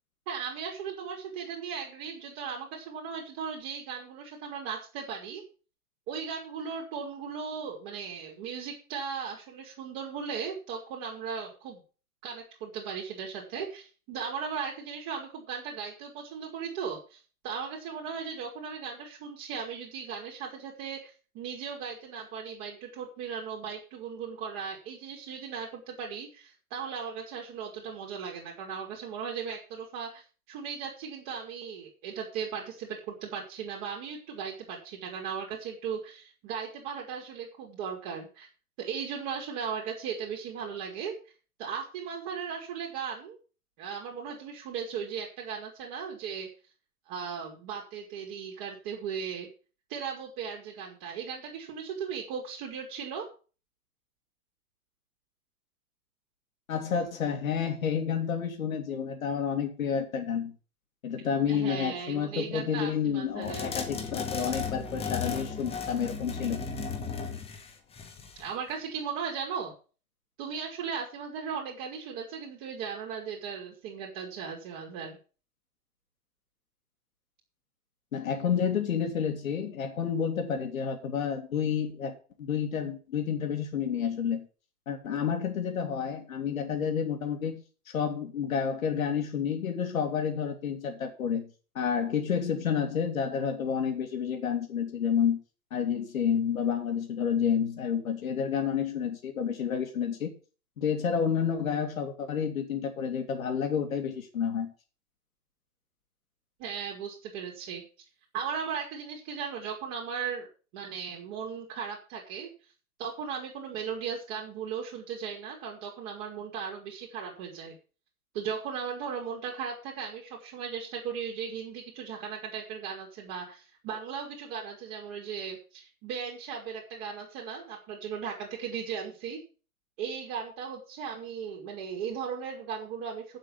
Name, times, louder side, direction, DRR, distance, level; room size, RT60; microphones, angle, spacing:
voice 1, 0.3-5.4 6.1-11.8 12.2-38.5 38.8-41.1 41.6-43.4 43.8-46.5 47.1-49.5 49.9-53.3 61.5-63.7 68.4-69.7 70.4-75.2 106.6-107.8 108.3-110.5 110.7-112.5 113.0-117.8 118.3-129.4 130.0-133.4, right 7 dB, 35° right, -1 dB, 3.6 m, -37 dB
voice 2, 56.7-60.5 61.0-66.6 78.1-84.5 84.9-87.6 87.9-91.5 91.7-95.4 95.7-100.3 100.8-104.7, left 7 dB, 65° left, 5 dB, 2.5 m, -30 dB
sound 1, 63.4-68.5, left 5 dB, 15° left, 1.4 m, -35 dB
8.3 x 7.8 x 8.4 m, 0.36 s
figure-of-eight pair, 115°, 44 cm